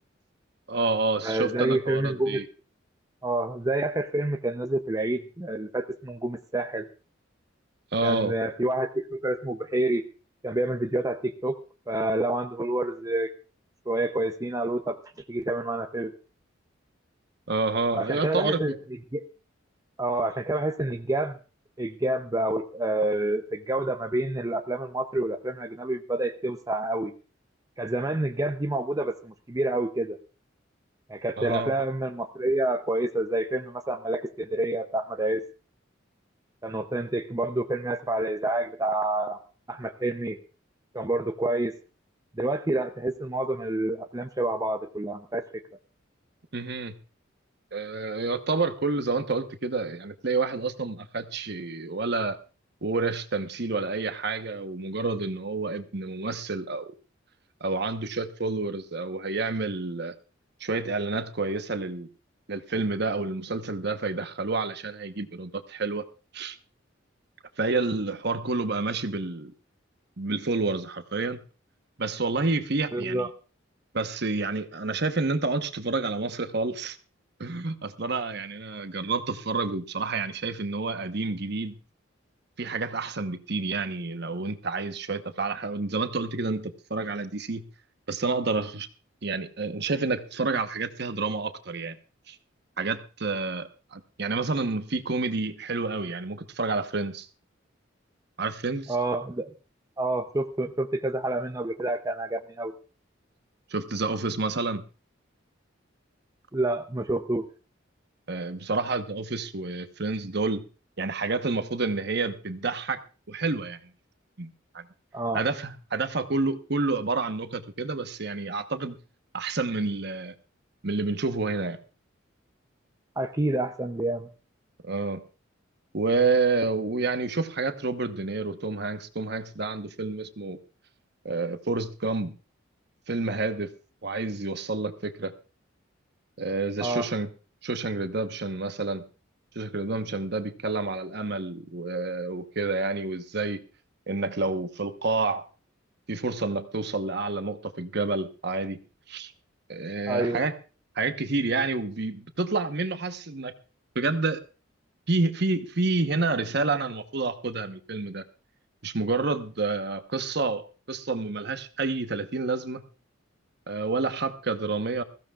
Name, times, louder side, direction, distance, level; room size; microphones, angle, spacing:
voice 1, 0.7-2.5 7.9-8.4 17.5-18.6 31.4-31.7 46.5-46.9 47.7-52.4 52.8-56.8 57.6-60.1 60.6-62.1 62.5-66.0 66.3-66.6 67.6-69.5 70.2-71.4 72.0-73.3 73.9-77.0 77.4-81.7 82.6-87.6 88.1-88.9 89.2-92.0 92.3-92.4 92.8-97.3 98.4-98.9 103.7-104.8 108.3-110.6 111.0-113.0 113.3-113.9 114.4-114.9 115.3-119.0 119.3-120.3 120.8-121.8 124.9-125.2 125.9-130.6 131.2-132.3 133.1-133.7 134.0-135.3 136.4-137.3 137.6-139.0 139.5-143.6 144.1-145.4 146.1-148.8 149.1-149.3 149.7-150.6 150.9-153.5 153.9-154.4 155.1-158.2 158.8-160.6 160.9-162.8 163.7-165.0, right 3 dB, 55° right, 1.1 m, -29 dB
voice 2, 1.2-2.4 3.2-6.9 8.0-10.0 10.4-11.6 11.9-13.3 13.9-15.0 15.3-16.1 17.9-18.8 19.1-19.3 20.0-21.4 21.8-27.1 27.8-30.2 31.1-35.4 36.6-39.4 39.7-40.4 40.9-41.7 42.4-45.6 72.9-73.3 98.9-99.5 100.0-102.7 106.5-107.5 115.1-115.4 123.2-124.3 136.8-137.1 150.1-150.4, right 2 dB, 20° right, 0.7 m, -28 dB
21.0 x 15.5 x 2.4 m
head